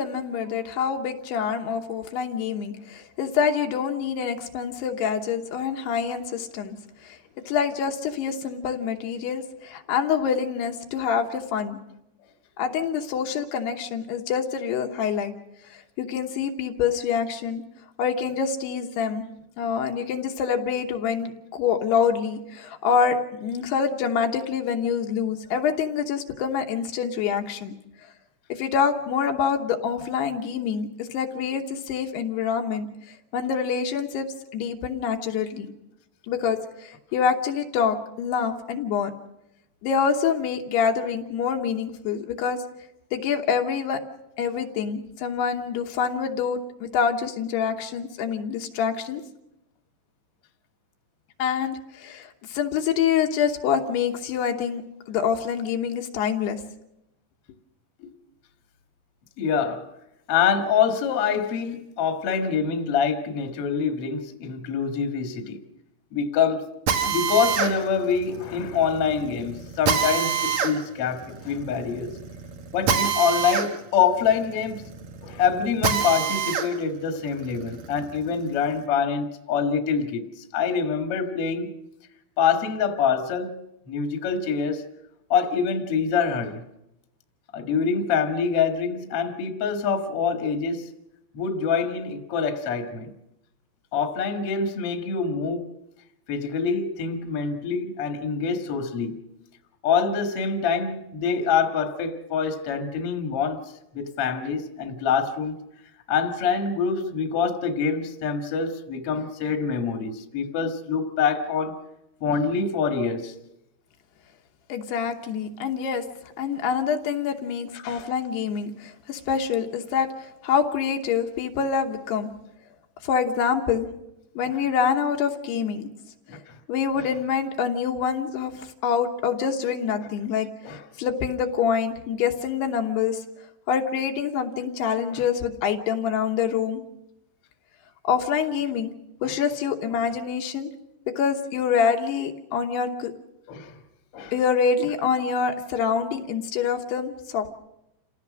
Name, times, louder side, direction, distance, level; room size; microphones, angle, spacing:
voice 1, 0.0-6.8 7.0-7.2 7.5-11.8 12.6-15.3 15.7-17.6 18.0-19.3 19.6-27.7 28.5-32.9 33.3-34.3 34.5-35.7 36.3-39.1 39.8-42.6 43.1-44.0 44.4-49.2 51.4-56.6 114.7-116.0 116.4-120.1 120.4-122.3 123.0-123.9 124.4-125.9 126.7-133.2 133.7-136.8 138.0-138.9 139.2-140.7 141.2-143.1 144.3-147.5, left 7 dB, 75° left, 3.1 m, -26 dB
voice 2, 59.4-59.9 60.3-65.6 66.1-66.7 67.0-72.1 72.7-74.8 75.2-81.7 82.4-83.6 83.9-84.8 85.3-86.6 87.5-90.8 91.3-93.1 93.9-95.7 96.3-99.2 99.8-105.5 106.1-111.8 112.2-113.3 117.7-118.1 126.3-126.6 126.9-127.1 130.6-130.8 135.1-135.2 139.2-139.3 143.5-143.8 144.1-144.3, left 6 dB, 45° left, 2.0 m, -25 dB
Drill, 66.9-76.7 77.1-78.8, right 6 dB, 55° right, 2.3 m, -27 dB
28.5 x 16.5 x 6.3 m
omnidirectional pair, 4.9 m